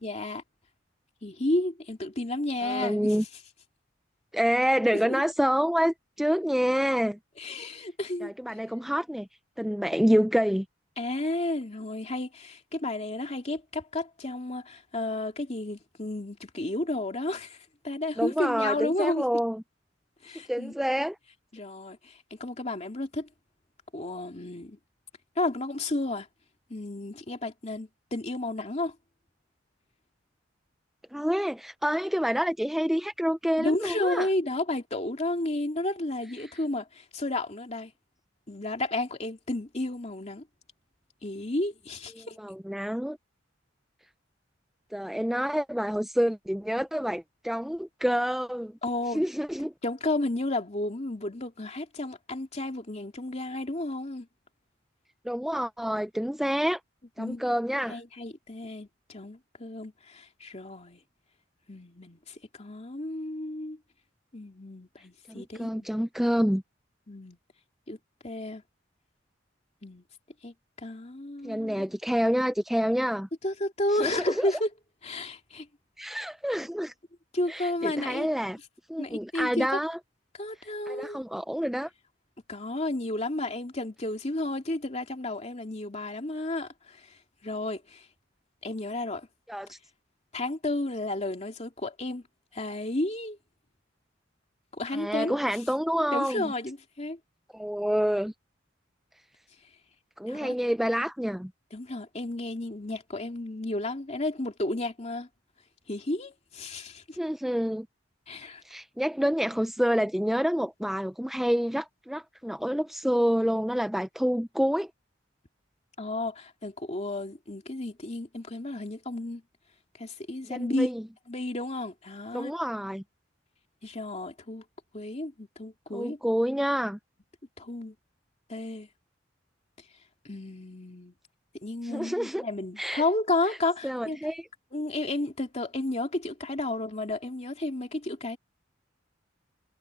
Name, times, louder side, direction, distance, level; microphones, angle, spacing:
voice 1, 0.0-0.4 1.2-3.1 5.0-5.2 7.4-8.3 11.0-19.3 20.2-20.8 21.5-23.3 23.9-24.8 25.4-26.3 26.7-29.0 33.6-37.9 38.5-40.4 41.2-42.4 48.8-49.2 49.8-54.3 57.2-57.4 57.9-61.0 61.7-63.8 64.3-65.9 67.1-67.4 67.9-68.0 68.2-68.6 69.8-70.0 70.4-71.9 73.4-74.7 75.0-75.7 77.3-78.3 79.0-79.7 80.4-81.2 82.5-88.1 88.6-89.3 90.3-92.2 92.5-93.4 94.7-95.4 96.1-97.2 100.3-100.5 101.7-105.3 105.9-107.2 108.3-108.6 116.0-119.4 120.0-120.9 121.3-122.5 123.8-124.6 124.9-126.2 127.6-127.9 128.5-128.9 130.2-131.1 131.6-134.2 134.7-138.4, left 2 dB, 35° left, 2.5 m, -32 dB
voice 2, 2.6-3.2 4.3-7.2 8.2-9.3 9.6-10.7 18.2-19.6 20.5-21.2 31.1-34.3 36.4-36.5 42.2-43.2 44.9-48.8 49.1-49.7 55.2-56.8 57.2-58.0 65.3-66.6 71.4-73.3 74.0-74.5 76.0-76.9 77.5-78.6 78.9-80.0 80.9-81.9 89.5-89.8 94.9-96.5 97.5-98.3 100.2-101.5 107.2-107.9 108.6-114.9 120.5-121.0 122.3-123.0 125.9-127.0 131.8-132.4 132.8-133.0 133.8-134.5, equal, ahead, 0.4 m, -28 dB
head